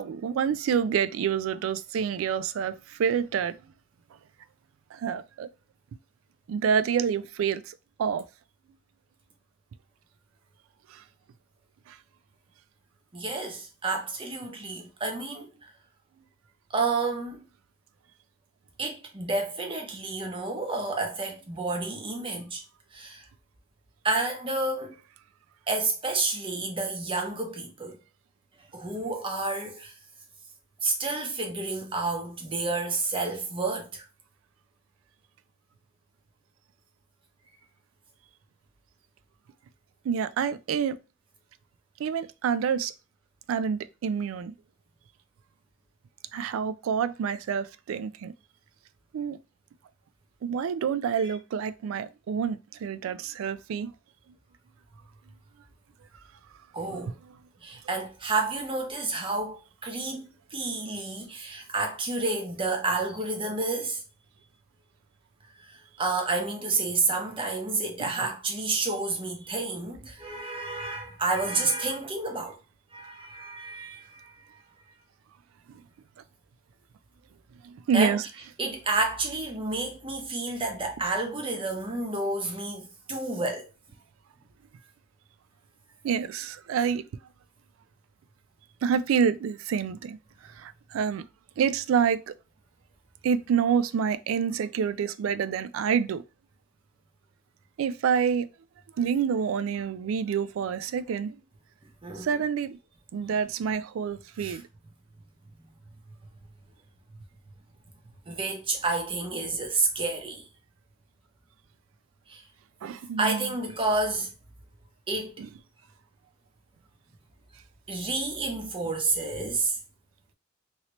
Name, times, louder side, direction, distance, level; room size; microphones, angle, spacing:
voice 1, 0.0-3.6 4.9-5.5 6.5-8.2 10.9-11.0 11.9-12.0 40.0-41.0 42.0-42.9 43.5-44.5 46.3-48.3 49.1-49.4 50.4-53.9 56.8-57.0 75.7-75.8 77.6-78.2 86.0-87.1 88.8-90.2 90.4-91.3 91.6-92.3 93.2-96.2 97.8-98.5 99.0-101.4 102.2-102.8 103.1-104.6 112.8-113.5 115.4-115.5, right 7 dB, 80° right, 0.3 m, -28 dB
voice 2, 13.1-15.7 16.7-17.4 18.8-22.6 22.9-23.3 24.0-25.0 25.7-28.0 28.7-29.9 30.8-34.0 51.2-51.3 56.7-57.1 57.6-59.6 59.8-64.0 65.7-72.6 72.9-74.6 77.9-78.2 78.6-83.7 102.0-102.3 104.4-104.6 108.3-110.5 112.3-112.4 113.2-114.3 115.1-115.3 117.9-119.8, right 3 dB, 25° right, 0.7 m, -30 dB
3.1 x 2.8 x 2.9 m
head